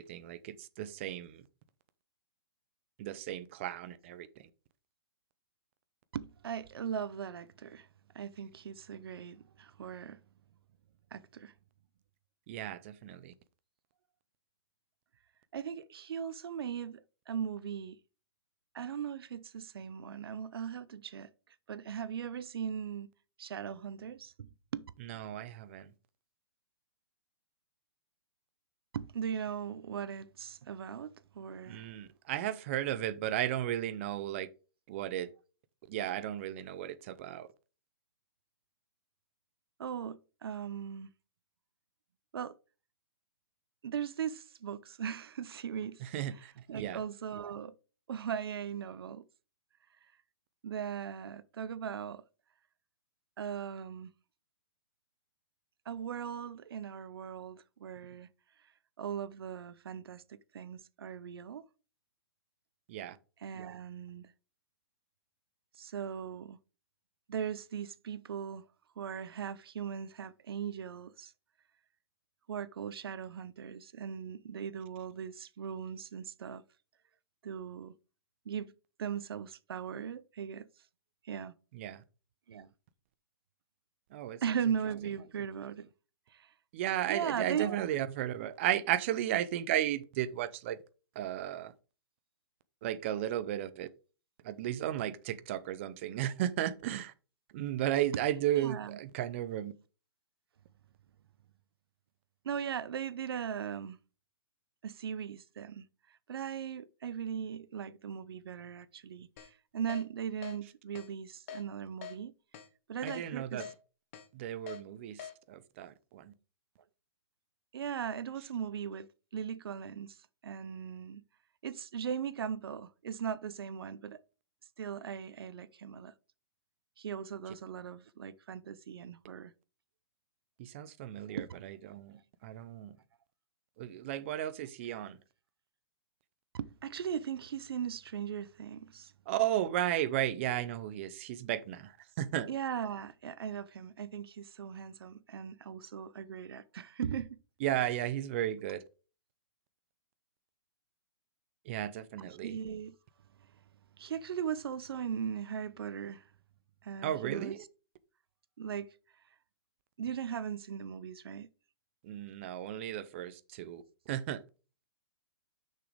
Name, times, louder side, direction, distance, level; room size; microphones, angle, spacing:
voice 1, 0.0-1.4 3.0-4.3 12.5-13.3 25.0-25.9 31.6-34.5 34.9-35.3 35.9-37.5 46.0-47.0 62.9-63.2 81.7-82.0 84.1-84.4 86.7-90.8 91.2-91.7 92.8-93.9 94.4-97.1 97.5-99.7 113.0-113.7 114.3-116.3 130.6-133.0 133.8-135.2 139.3-142.5 147.6-148.8 151.7-152.6 157.0-157.6 162.0-164.4, right 12 dB, 30° right, 0.6 m, -34 dB
voice 2, 6.1-7.9 8.1-10.2 11.1-11.5 15.5-18.0 18.7-21.3 21.7-23.1 23.4-24.9 28.9-31.9 39.8-41.1 42.3-42.6 43.8-46.0 46.3-47.8 48.1-49.3 50.6-52.2 53.4-54.1 55.9-58.3 59.0-61.7 63.4-64.3 65.8-66.6 67.3-68.6 69.0-71.3 72.5-76.6 77.4-77.9 78.5-78.7 79.0-80.7 81.2-81.5 82.5-82.7 84.4-85.9 86.3-86.5 87.1-87.9 88.7-88.8 98.1-98.3 98.5-99.0 102.4-104.0 104.8-112.3 112.9-113.6 117.7-120.2 120.4-121.2 121.6-124.2 124.8-126.1 127.0-129.5 131.3-131.7 136.5-139.1 142.5-147.4 147.7-148.0 152.2-152.9 154.0-156.2 156.8-157.6 158.6-158.9 160.0-161.5, right 8 dB, 65° right, 0.7 m, -39 dB
Keyboard (musical), 109.4-109.5 109.9-110.0 110.4-110.6 111.0-111.1 111.5-111.6 112.0-112.2 112.5-112.7 113.1-113.2 113.6-113.7 114.1-114.3 114.7-114.8 115.2-115.3, left 9 dB, 30° left, 1.1 m, -44 dB
6.4 x 6.2 x 5.0 m
hypercardioid pair, 165°, 14 cm